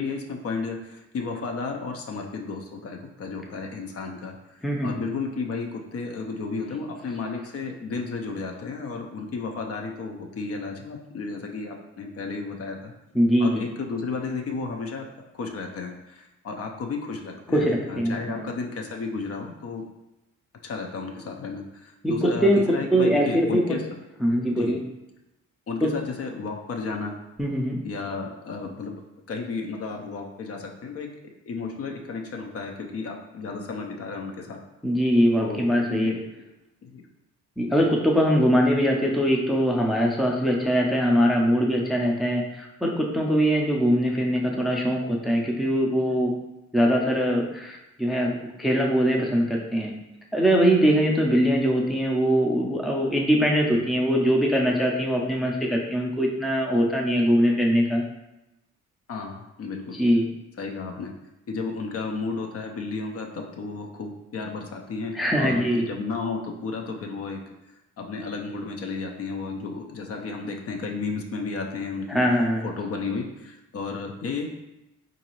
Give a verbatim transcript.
इसमें पॉइंट है कि वफादार और समर्पित दोस्त होता है कुत्ता जो होता है इंसान का। हुँ, और हुँ। बिल्कुल कि भाई कुत्ते अ, जो भी होते हैं वो अपने मालिक से दिल से जुड़ जाते हैं और उनकी वफादारी तो होती ही है लाजवाब, जैसा कि आपने पहले भी बताया था। जी, और जी। एक दूसरी बात ये थी कि वो हमेशा खुश रहते हैं और आपको भी खुश रखते खुश हैं, अ, रखते चाहे हैं। आपका दिन कैसा भी गुज़रा हो तो अच्छा रहता है उनके साथ रहना। ये दूसरा कुत्ते तीसरा है कि कुत्ते भाई ए, ऐसे-ऐसे उनके कुत स हाँ जी, जी, बोलिए। उनके कुत साथ जैसे वॉक पर जाना हुँ, हुँ, हुँ। या अ, मतलब कहीं भी मतलब आप वॉक पे जा सकते हैं, तो एक इमोशनल एक कनेक्शन होता है क्योंकि आप ज़्यादा समय बिता रहे हैं उनके साथ। जी, ये आपकी तो बात सही है। जी, जी, अगर कुत्तों को हम घुमाने भी जाते हैं तो एक तो हमारा स्वास्थ्य भी अच्छा रहता है, हमारा मूड भी अच्छा रहता है और कुत्तों को भी है जो घूमने-फिरने का थोड़ा शौक होता है क्योंकि वो वो ज़्यादातर जो है खेलना-कूदना ही पसंद करते हैं। अगर वही देखा जाए तो बिल्लियाँ जो होती हैं वो वो अ, इंडिपेंडेंट होती हैं, वो जो भी करना चाहती हैं वो अपने मन से करती हैं, उनको इतना होता नहीं है घूमने-फिरने का। हाँ, बिल्कुल, जी। सही कहा आपने कि जब उनका मूड होता है बिल्लियों का तब तो वो खूब प्यार बरसाती हैं और उनकी जी। जब ना हो तो पूरा तो फिर वो एक अपने अलग मूड में चली जाती हैं। वो जो जैसा कि हम देखते हैं कई मीम्स में भी आते हैं उनकी हाँ, हाँ, हाँ। फ़ोटो बनी हुई और यही है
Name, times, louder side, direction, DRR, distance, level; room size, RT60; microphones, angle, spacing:
voice 1, 0.0-12.9 13.4-15.1 15.3-19.8 20.6-23.8 24.5-24.7 25.7-27.1 27.8-29.0 29.3-31.1 31.5-34.6 35.4-35.6 35.9-36.2 36.8-37.0 37.8-37.9 59.1-60.0 60.6-61.1 61.5-67.5 68.0-72.2 72.6-74.5, left 4 dB, 50° left, 3 dB, 0.6 m, -33 dB
voice 2, 13.1-13.5 17.5-18.5 22.0-22.1 22.4-22.6 22.9-23.8 24.2-24.8 25.8-25.9 27.4-27.8 34.8-36.1 37.6-46.3 46.7-49.9 50.3-58.0 59.9-60.3 65.1-65.9 72.1-72.7, equal, ahead, 0 dB, 0.5 m, -22 dB
3.8 x 2.6 x 2.9 m, 0.94 s
cardioid pair, 90°, 30 cm